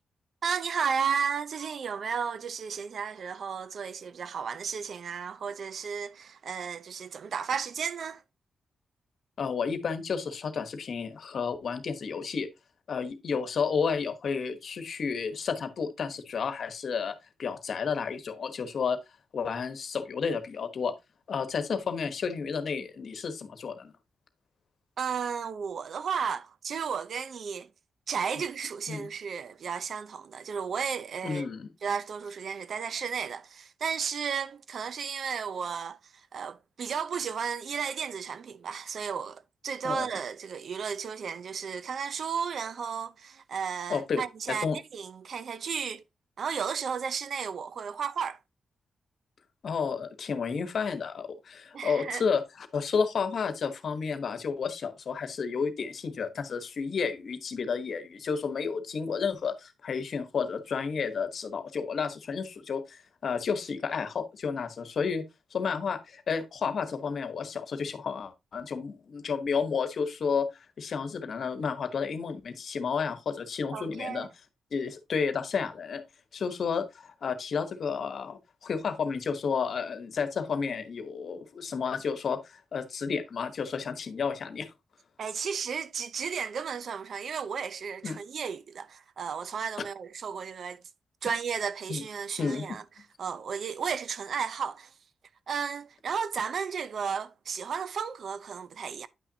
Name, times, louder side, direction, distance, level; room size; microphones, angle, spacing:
voice 1, 0.4-8.2 25.0-27.7 28.1-31.5 31.8-36.0 36.3-44.7 44.9-46.0 46.4-48.4 51.7-52.2 73.7-74.3 85.2-90.8 91.2-92.8 93.2-94.9 95.5-99.1, right 6 dB, 65° right, 0.5 m, -33 dB
voice 2, 9.4-12.5 12.9-19.0 19.3-20.9 21.3-23.9 28.9-29.1 31.2-31.7 39.8-40.1 43.9-44.2 44.6-44.8 49.6-65.2 65.5-74.3 74.7-76.0 76.3-84.7 88.0-88.2 91.9-92.0 92.4-92.8, left 5 dB, 60° left, 1.1 m, -31 dB
9.4 x 5.8 x 2.7 m
cardioid pair, 80°, 0 cm